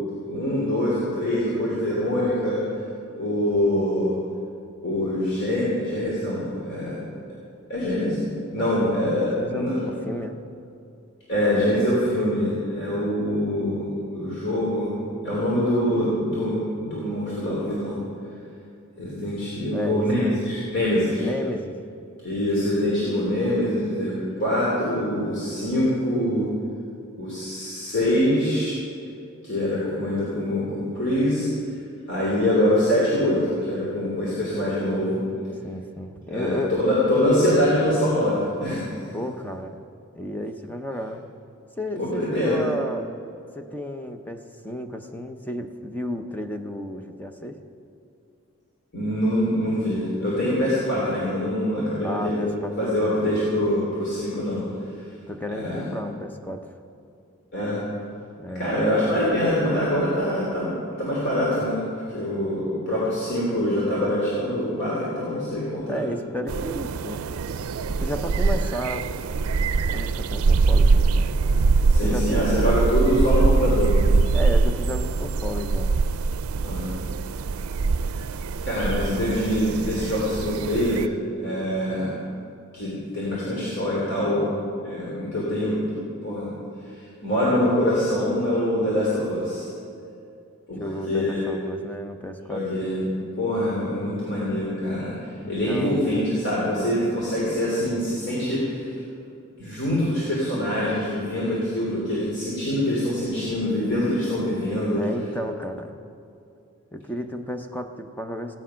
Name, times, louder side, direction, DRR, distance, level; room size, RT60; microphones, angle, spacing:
voice 1, 0.3-2.6 3.2-4.1 4.8-7.0 7.7-9.8 11.3-15.0 15.2-18.0 19.0-21.3 22.2-26.5 27.2-28.8 29.4-31.5 32.1-35.2 36.3-38.9 42.0-42.7 48.9-54.6 55.5-55.9 57.5-57.8 58.5-61.8 62.1-66.0 71.9-74.0 76.6-76.9 78.6-82.1 82.7-84.5 84.8-86.5 86.9-89.7 90.7-91.4 92.5-93.0 93.4-99.0 99.6-105.0, left 1 dB, 55° left, -7 dB, 3.0 m, -24 dB
voice 2, 8.6-10.4 19.7-20.4 21.2-21.8 35.6-36.7 39.1-39.8 40.1-41.3 41.8-43.1 43.5-47.6 52.0-53.4 55.3-56.7 58.4-58.7 65.9-67.3 67.9-69.3 69.6-71.3 72.0-72.9 74.3-76.0 90.7-92.7 95.4-96.0 104.9-105.9 106.9-108.6, left 1 dB, 10° left, 6 dB, 0.6 m, -33 dB
sound 1, 66.5-81.1, right 4 dB, 85° right, 0.4 m, -23 dB
16.0 x 10.0 x 5.7 m, 2.6 s
head